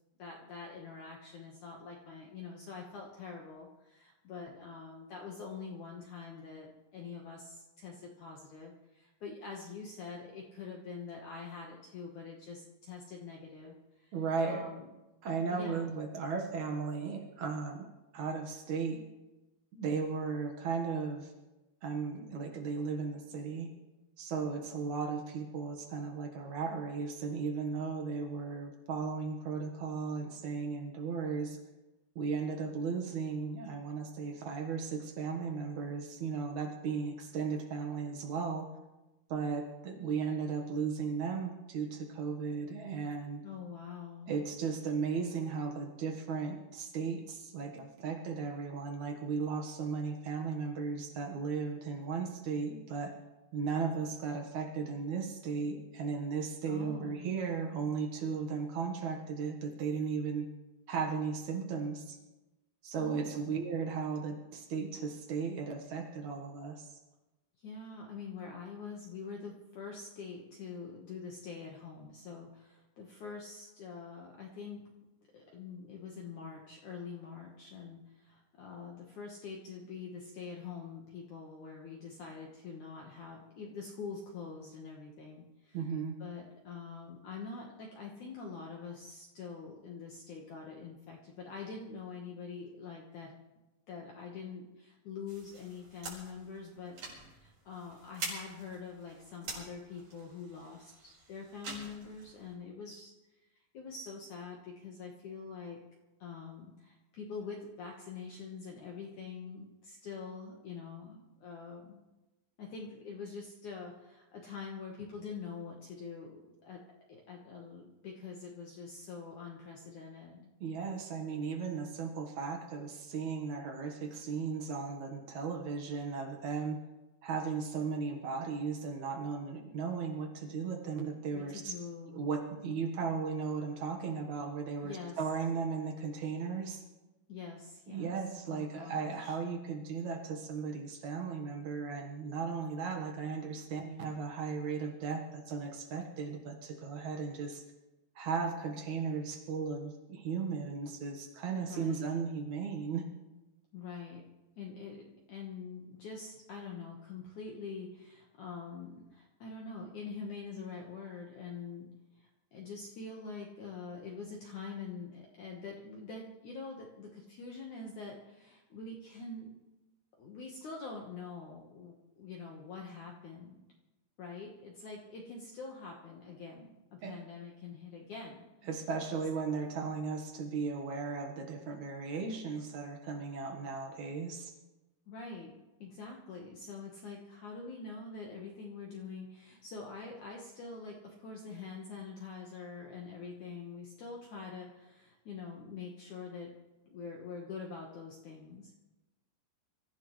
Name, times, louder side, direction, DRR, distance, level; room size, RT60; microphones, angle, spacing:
voice 1, 0.2-14.1 14.4-14.9 15.5-15.9 43.4-44.3 56.7-57.3 63.0-63.6 67.6-74.8 75.3-85.8 86.2-93.3 93.9-103.1 103.7-105.8 106.2-112.0 112.6-116.8 117.1-120.5 131.3-132.3 134.8-135.2 137.3-138.2 138.4-139.3 151.6-152.2 153.7-154.3 154.6-161.9 162.2-169.6 170.2-173.6 174.2-178.4 185.1-185.5 185.8-196.5 196.9-198.7, left 5 dB, 65° left, -1 dB, 2.0 m, -45 dB
voice 2, 14.1-14.6 15.2-17.9 18.1-19.0 19.7-21.3 21.8-23.7 24.2-31.6 32.2-38.7 39.3-43.4 44.3-53.1 53.5-60.5 60.9-62.2 62.8-67.0 85.7-86.2 120.6-126.8 127.2-131.7 132.1-136.8 137.9-147.6 148.2-153.1 177.0-177.2 178.6-184.5, right 5 dB, 65° right, 3 dB, 2.0 m, -36 dB
sound 1, 95.3-102.6, right 3 dB, 45° right, 5.6 m, -46 dB
25.0 x 15.0 x 3.2 m, 1.1 s
omnidirectional pair, 5.2 m